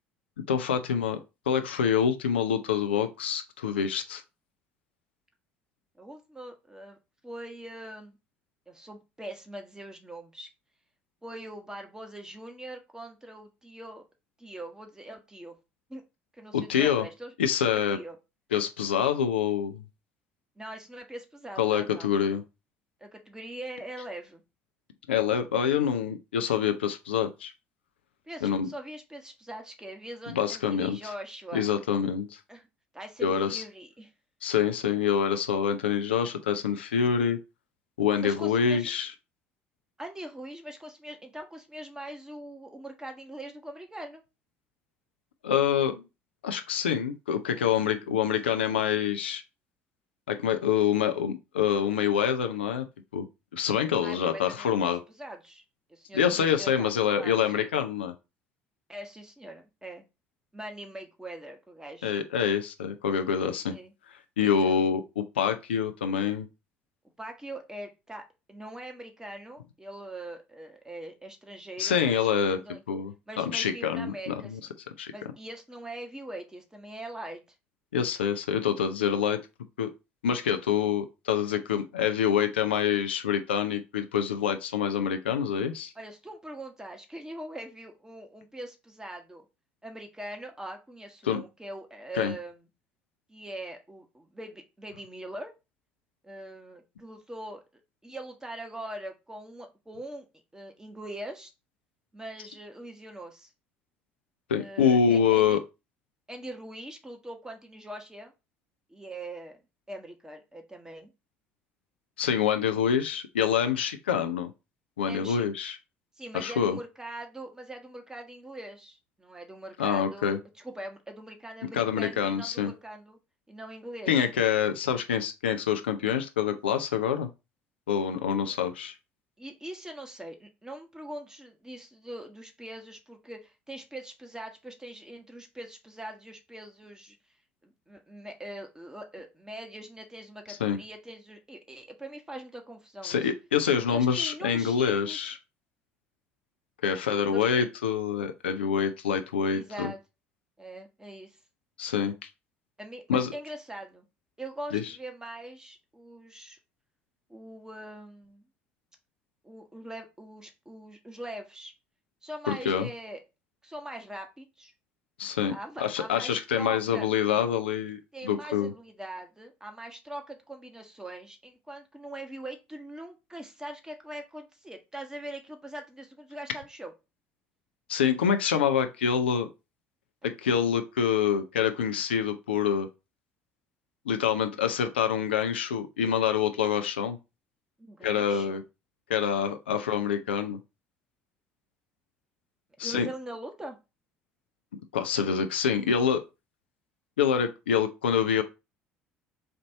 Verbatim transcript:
Então, Fátima, qual é que foi a última luta de boxe que tu viste? A última eh, foi. eh, eu sou péssima a dizer os nomes. Foi o Barbosa Júnior contra o Tio. Tio, vou dizer, é o Tio. Que eu não O sei o nome do tio? resto. Isso O é Tio. peso pesado ou Não, isso não é peso pesado, qual é a não, não. categoria? A categoria é, é leve. É leve? Ah, eu não. Eu só via pesos pesados. Eu Pesos, não. só vi os pesos pesados, que é vias An- Anthony Basicamente. Joshua, Exatamente. Eu Tyson era. Fury. Sim, sim, eu era só o Anthony Joshua, Tyson Fury, o Andy Mas consumias. Ruiz. Andy Ruiz, mas consumias. Então consumias mais o, o mercado inglês do que o americano. Ah, acho que sim. O que é que é o, ameri- o americano é mais. É como é- o, Ma- o, ah, o Mayweather, não é? Tipo, se bem que ele Ai, já está Mayweather não é pesos reformado. pesados. O senhor, Eu o sei, eu senhor sei, está mas ele é, ele é reformado. americano, não é? É, sim, senhora. É. Money make weather, que o gajo. É, é isso, é qualquer coisa assim. É, E exato. o, o Pacquiao também. O Pacquiao é, tá, não é americano, ele eh, é, é estrangeiro, Sim, mas, ele é ele- tipo. Ah, mas, mas vive na mexicano. Não, América, não sim. sei se é Mas, mexicano. e esse não é heavyweight, esse também é light. Eu sei, eu sei. Eu estou a dizer light porque. Mas que é? Tu estás a dizer que heavyweight é mais britânico e depois os light são mais americanos, é isso? Olha, se tu me perguntares quem é um, heavy, um, um peso pesado americano, ah, conheço Tu, um, que é o, quem? eh, que é o o Baby, Baby Miller, eh, que lutou, ia lutar agora com um, com um eh, inglês, mas eh, lesionou-se. Sim. Eh, O. uh, Andy, Andy Ruiz, que lutou com Anthony Joshua, e é, é americano é também. sim, o Andy Ruiz, ele é mexicano. O É Andy mexi- Ruiz. Sim, mas Acho é do eu. mercado, mas é do mercado inglês, não é do Ah, mercado, ok. desculpa, é, é do mercado Mercado americano e americano, não do sim. mercado e não Quem é inglês. que é. Sabes quem, quem é que são os campeões de cada classe agora? Ou, ou não sabes? E- Isso eu não sei. N- Não me perguntes disso do- dos pesos, porque tens pesos pesados, depois tens entre os pesos pesados e os pesos me- eh, eh, médios, ainda tens uma Sim. categoria, tens os- e- e- para mim faz muita confusão isso. Sei- eu sei os Eles têm nomes em nomes inglês, simples, que é eles têm. featherweight, heavyweight, lightweight, Exato, é, é isso. sim. A mim, mas Mas é engraçado. Eu gosto de diz? ver mais os, o, hum, o- os, le- os- os- os leves. São mais, Porquê? é, são mais rápidos. Sim. Há, ma- Acha- há achas mais que tem mais troca. habilidade ali Tem do que. mais habilidade, há mais troca de combinações, enquanto que no heavyweight tu nunca sabes o que é que vai acontecer. Tu estás a ver aquilo passar trinta segundos, o gajo está no chão. Sim, como é que se chamava aquele, aquele que, que era conhecido por eh, literalmente acertar um gancho e mandar o outro logo ao chão? Um Que era, gancho. que era afro-americano. Mas Sim, ele na luta? quase certeza que sim. Ele, ele era, ele, quando eu via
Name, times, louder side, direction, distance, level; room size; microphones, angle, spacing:
voice 1, 0.5-1.2 1.5-4.2 16.5-17.1 17.4-18.0 18.5-19.8 21.6-22.4 25.1-27.5 28.4-28.7 30.3-31.0 31.5-32.4 33.2-33.6 34.4-37.4 38.0-39.1 45.4-46.0 46.4-49.4 50.3-52.9 53.1-53.2 53.5-55.0 56.1-58.1 62.0-63.7 64.4-66.5 71.8-72.6 72.9-74.6 75.0-75.1 77.9-79.4 79.8-79.9 80.2-85.9 91.2-91.4 92.1-92.3 104.5-105.6 112.2-114.5 115.0-115.8 116.3-116.8 119.8-120.4 121.7-122.7 124.1-127.3 127.9-128.9 140.5-140.8 143.0-145.4 146.8-149.9 151.8-152.1 153.1-153.3 154.7-154.8 162.5-162.9 165.2-168.7 177.9-179.5 180.2-182.9 184.1-187.2 188.0-188.6 189.1-190.6 192.8-193.1 194.9-196.2 197.2-198.4, left 8 dB, 90° left, 0.4 m, -26 dB
voice 2, 6.0-7.0 7.2-8.2 8.7-10.5 11.2-14.0 14.4-15.5 15.9-16.0 16.3-17.3 17.7-18.2 20.6-22.1 23.0-24.4 28.3-31.7 32.5-32.7 32.9-34.1 38.2-38.9 40.0-44.2 54.0-54.9 55.2-55.6 55.9-57.7 58.9-60.0 60.5-62.2 63.7-63.9 64.4-64.7 67.2-68.2 68.5-72.8 73.3-74.7 75.1-77.4 85.9-89.4 89.8-92.6 93.3-95.5 96.2-97.6 98.0-100.2 100.5-101.5 102.1-103.5 104.6-105.6 106.3-108.3 108.9-109.6 109.9-111.1 115.1-115.4 116.2-123.2 123.5-124.3 129.4-137.2 137.6-143.3 143.9-145.4 146.9-147.7 149.5-150.0 150.6-151.4 152.8-154.0 154.4-156.6 157.3-158.4 159.4-161.7 162.2-163.2 163.6-164.7 165.5-167.1 168.1-176.9 180.2-180.3 187.8-188.6 189.7-189.8 192.8-193.8, right 1 dB, 10° right, 1.2 m, -42 dB
4.3 x 2.6 x 4.3 m
hypercardioid pair, 60°, 6 cm